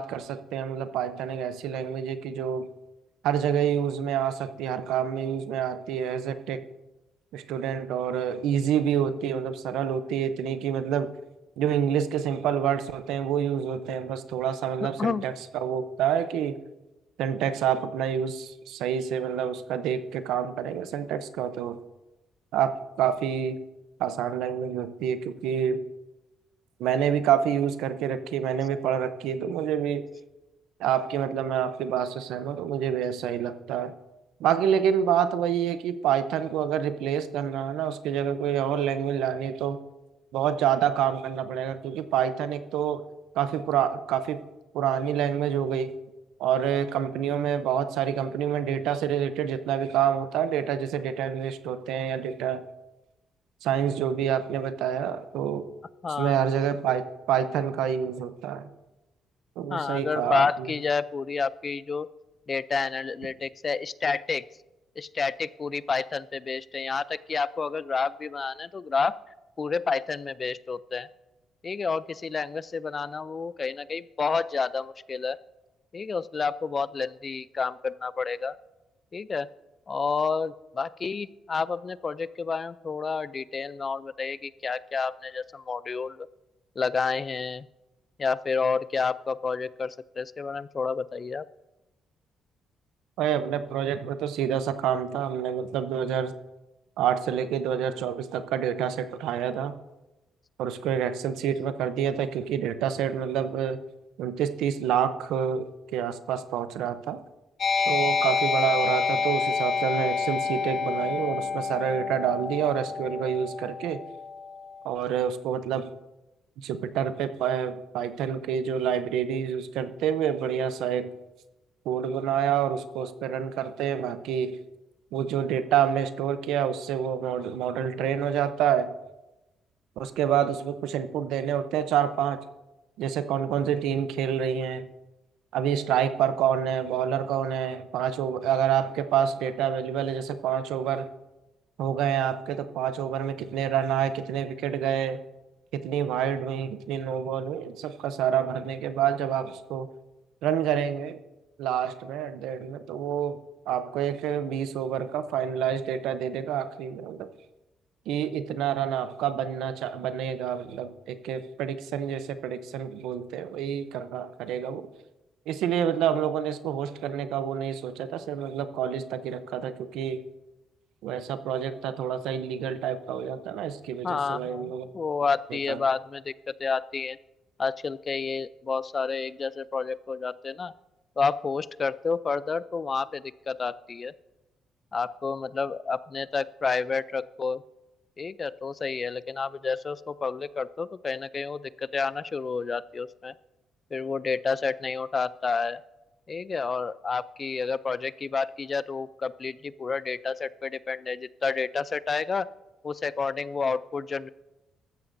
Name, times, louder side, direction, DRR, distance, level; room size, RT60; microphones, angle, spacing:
voice 1, 0.0-2.7 3.2-6.6 7.3-11.1 11.6-16.6 17.2-21.8 22.5-23.6 24.0-25.8 26.8-30.0 30.8-33.9 34.4-39.8 40.3-43.0 43.3-44.4 44.7-45.9 46.4-52.6 53.6-55.7 56.2-58.7 59.6-60.7 93.2-96.3 97.0-99.7 100.6-103.8 104.2-107.2 107.9-114.0 114.8-115.9 116.6-121.1 121.9-124.6 125.1-128.9 130.0-132.4 133.0-134.9 135.5-141.1 141.8-145.2 145.7-149.9 150.4-151.2 151.6-153.4 153.7-157.3 158.1-164.9 165.5-170.2 171.0-174.9 175.5-175.8, right 9 dB, 90° right, 12 dB, 0.6 m, -27 dB
voice 2, 56.0-56.4 59.7-62.1 62.5-64.4 65.0-69.2 69.6-71.1 71.6-75.4 75.9-78.6 79.1-79.5 79.9-86.3 86.8-87.7 88.2-91.5 174.0-177.2 177.6-180.7 181.2-184.1 184.9-187.6 188.2-193.3 193.9-195.8 196.3-202.5 202.8-204.3, left 5 dB, 35° left, 18 dB, 0.4 m, -29 dB
sound 1, 107.6-114.7, left 5 dB, 55° left, 1.8 m, -28 dB
14.0 x 12.5 x 2.6 m, 1.0 s
cardioid pair, 90°, 0 cm